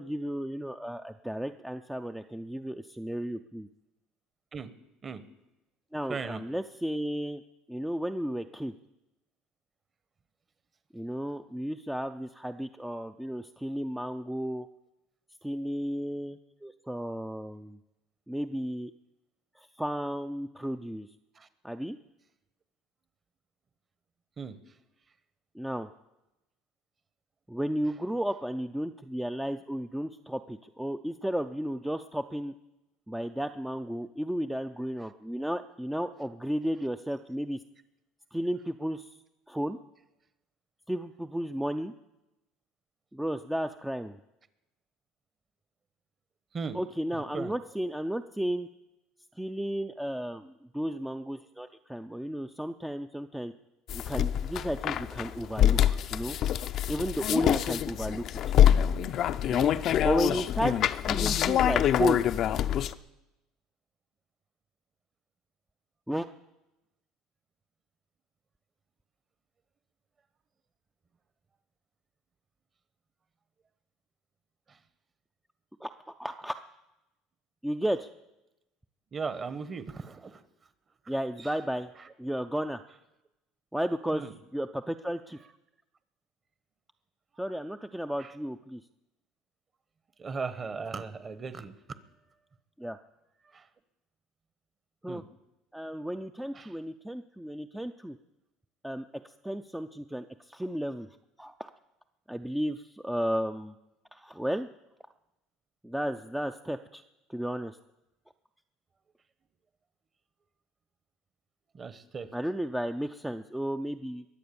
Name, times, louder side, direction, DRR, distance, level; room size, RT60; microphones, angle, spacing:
voice 1, 0.0-3.7 5.9-7.4 7.7-8.7 10.9-14.7 15.4-17.8 18.3-18.9 19.6-21.1 21.6-22.0 25.5-25.9 27.5-32.5 33.1-37.6 38.3-39.2 39.5-39.8 40.9-41.9 43.1-44.2 46.7-48.7 49.4-53.5 53.9-56.4 56.9-58.2 59.5-60.7 61.1-62.2 66.1-66.2 75.8-75.9 76.2-76.5 77.6-78.1 81.1-81.9 82.2-82.8 83.7-84.3 84.5-85.4 87.4-88.8 92.8-93.0 95.0-95.2 95.7-98.2 98.8-101.1 101.4-101.7 102.3-103.8 104.1-104.7 105.8-107.0 107.3-107.8 112.3-114.2, equal, 5° right, 7 dB, 0.5 m, -33 dB
voice 2, 6.1-6.4 21.3-21.5 24.4-24.6 46.5-46.8 47.1-47.5 74.7-74.8 79.1-80.4 81.0-81.1 81.4-81.5 84.1-84.3 88.2-88.3 90.2-91.7 93.5-93.7 95.1-95.2 96.5-96.7 111.7-112.3, right 5 dB, 30° right, 13 dB, 1.1 m, -37 dB
sound 1, 53.9-62.9, left 10 dB, 50° left, 0.5 m, -25 dB
22.5 x 7.9 x 7.0 m, 0.94 s
supercardioid pair, 120°, 0 cm